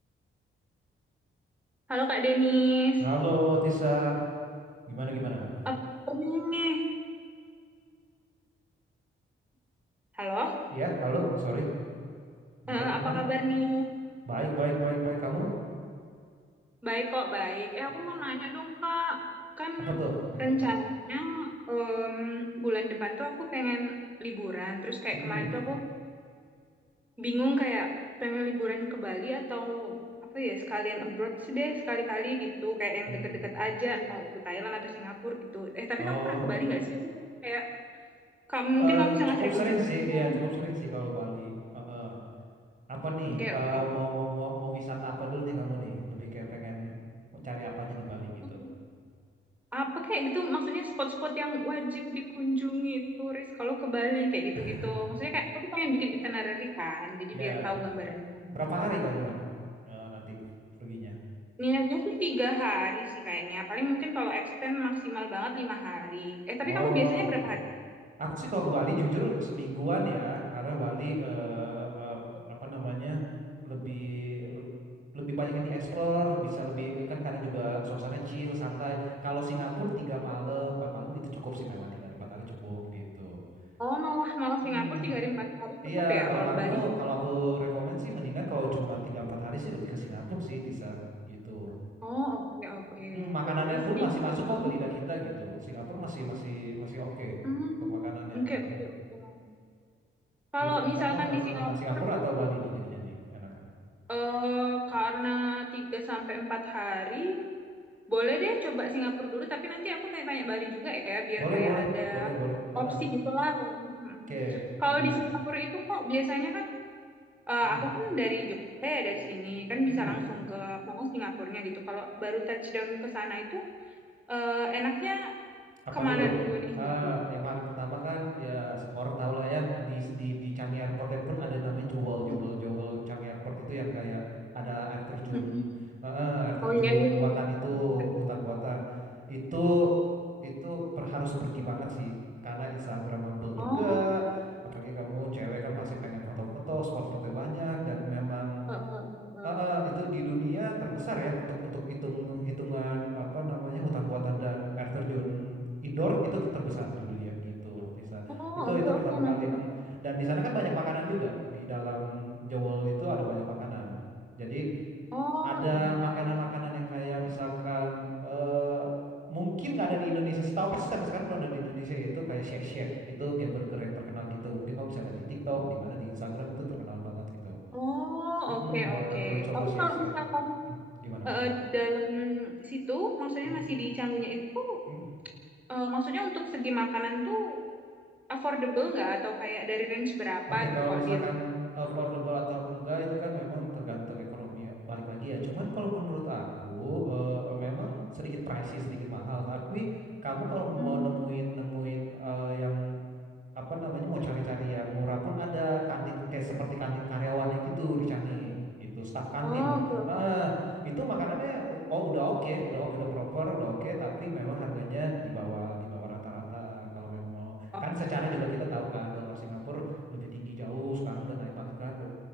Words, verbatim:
Halo Kak Denis, Halo Tisa, gimana gimana? apa kabar nih? Halo, Ya, halo, sorry, Eh, gimana apa gimana? kabar nih? Baik, baik, baik, baik. Kamu? Baik kok, baik. Eh, aku mau nanya dong Kak, kan Apa tuh? rencananya em, bulan depan tuh aku pengen liburan. Terus kayak kemarin tuh Hmm, aku bingung kayak pengen liburan ke Bali atau apa ya, sekalian abroad sih deh, sekali-kali gitu. Kayak yang deket-deket hmm. aja, entah itu Thailand atau Singapura gitu. Eh, tapi kamu pernah ke Bali Oh, nggak sih? Kayak, Kak, mungkin eh, kamu bisa ngasih cukup sering sih, rekomendasi. ya cukup sering sih kalau Bali. Eh, eh. Apa nih? Oke, oke. Eh, mau, mau mau mau wisata apa dulu nih kamu nih? Lebih kayak pengen cari apa aja di Bali gitu? Apa kayak gitu maksudnya spot-spot yang wajib dikunjungi turis kalau ke Bali kayak gitu-gitu. Maksudnya kayak aku pengen bikin itinerary kan, jadi biar tahu Ya, gambarannya. berapa hari kamu eh, nanti perginya? Niatnya sih tiga hari sih kayaknya. Paling mungkin kalau extend maksimal banget lima hari. Eh tapi kamu biasanya berapa Oh, hari? aku sih kalau ke Bali jujur semingguan ya, karena Bali eh, eh, apa namanya lebih leb- lebih banyak yang dieksplor, bisa lebih kan karena juga suasana chill, santai. Kalau Singapura tiga malam, empat malam itu cukup sih memang tiga hari empat hari cukup gitu. Oh malah malah Singapura tiga hari Hmm, empat hari iya cukup ya kalau kalau aku Bali. kalau aku rekomend sih mendingan kalau cuma tiga empat hari sih lebih ke Singapura sih bisa gitu. Oh oke oke. Hmm, makanannya Terus pun di masih masuk kok ke lidah kita gitu. Singapura masih masih masih oke untuk hmm, makanannya. oke oke. Kalau Gimana kamu misalkan di eh, Singapura Singapura atau Bali nih jadinya nih enakan? eh karena tiga sampai empat hari boleh deh coba Singapura dulu, tapi nanti aku tanya-tanya Bali juga ya, biar Boleh kayak boleh ada boleh boleh. Heeh. opsi gitu lah. Hmm. Oke. Kalau di Hmm. Singapura itu kok biasanya kan, eh, aku kan Hmm. dari Jogja ya, dari sini kan bisa langsung Hmm. ke mana Singapurnya gitu. Kalau baru touchdown ke sana itu eh, enaknya Apa kemana dulu? dulu nih? Ah, yang paling pertama kan ya semua orang tahu lah ya di di di Changi Airport itu kan ada namanya Jewel Jewel Jewel Changi Airport itu yang kayak ada air terjun Mm-mm. eh, eh, air Oh iya terjun iya iya. buatan itu hutan buatan itu itu per, harus pergi banget sih karena Instagramable juga Oh, apalagi kamu cewek kan pasti pengen foto-foto spot foto banyak dan memang eh, eh, eh, eh, itu di dunia terbesar ya untuk untuk hitung hitungan apa namanya hutan buatan dan air terjun indoor itu terbesar di dunia gitu bisa itu oh, oke itu oke pertama kali. nanti. Hmm. Dan di sana kan banyak makanan juga di dalam Jowo itu ada banyak makanan jadi ada Oh, makanan-makanan yang kayak misalkan eh, mungkin nggak ada di Indonesia setahu aku sih sampai sekarang kalau ada di Indonesia itu kayak shake shack itu kayak burger yang terkenal gitu mungkin kamu bisa lihat di TikTok di mana di Instagram itu terkenal banget gitu. oh, oke Mm-mm, boleh oke. boleh coba Tapi sih kalau shake. misalkan Mm, gimana Eh, gimana. dalam situ, maksudnya masih di Canggunya itu, Mm. eh, maksudnya untuk segi makanan tuh affordable nggak atau kayak dari range berapa Oke, tuh kalau kalau di misalkan affordable atau enggak itu kan memang tergantung ekonomi ya. Balik lagi ya. Cuman kalau menurut aku eh, memang sedikit pricey, sedikit mahal. Tapi kamu kalau mau Hmm. nemuin nemuin eh, yang apa namanya mau cari-cari yang murah pun ada kantin kayak seperti kantin karyawannya gitu di Changi. Itu staff kantin. Oh, oke oke. Ah, itu makanannya oh udah oke, udah udah proper, udah oke, tapi memang harganya di bawah di bawah rata-rata kalau memang kan secara juga kita tahu kan dolar Singapura lebih tinggi jauh sekarang udah naik banget kan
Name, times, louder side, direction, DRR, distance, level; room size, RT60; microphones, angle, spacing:
voice 1, 1.9-3.0 5.6-5.8 6.1-6.9 10.1-10.6 12.7-13.9 16.8-19.2 19.6-20.0 20.4-23.9 24.2-25.8 27.2-27.9 28.2-30.0 30.3-37.1 37.4-37.7 38.5-40.3 43.2-43.9 48.6-48.7 49.7-58.5 61.6-67.6 83.8-85.8 86.1-86.8 92.0-94.7 97.4-99.4 100.5-102.1 104.1-107.5 108.1-112.3 112.7-114.3 114.8-116.8 117.5-118.5 118.8-123.6 124.3-125.4 125.9-127.1 135.3-135.6 136.6-137.4 137.6-138.0 143.6-144.2 148.7-149.7 158.4-159.6 165.1-166.4 177.7-180.6 181.2-184.8 185.7-187.6 188.3-191.3 200.8-201.1 209.4-210.7 218.4-218.5, equal, 5° right, 3 dB, 4.8 m, -32 dB
voice 2, 3.0-4.2 4.9-5.6 10.7-11.7 12.6-13.2 14.3-15.5 19.8-20.5 25.1-25.5 33.1-33.4 36.0-36.5 38.8-42.2 42.9-47.0 47.3-48.6 54.5-54.9 57.3-57.7 58.5-59.4 59.9-60.4 60.8-61.2 66.7-67.2 68.2-72.2 72.5-73.2 73.6-74.7 75.1-83.4 84.6-85.1 85.8-91.8 93.1-97.4 97.9-98.8 100.6-103.7 111.4-113.0 114.3-114.6 114.9-115.2 117.7-117.8 119.9-120.1 126.0-126.4 126.8-134.2 134.5-135.7 136.0-140.0 140.4-142.2 142.4-148.6 149.4-158.4 158.7-159.7 160.0-164.0 164.4-164.7 165.4-168.9 169.3-177.6 178.6-180.1 181.0-181.3 183.5-183.6 184.9-185.0 190.5-199.9 200.2-203.0 203.6-209.8 210.1-219.8 220.1-222.1, right 1 dB, 40° right, 1 dB, 7.1 m, -33 dB
27.5 x 18.5 x 8.4 m, 2.1 s
cardioid pair, 115°, 21 cm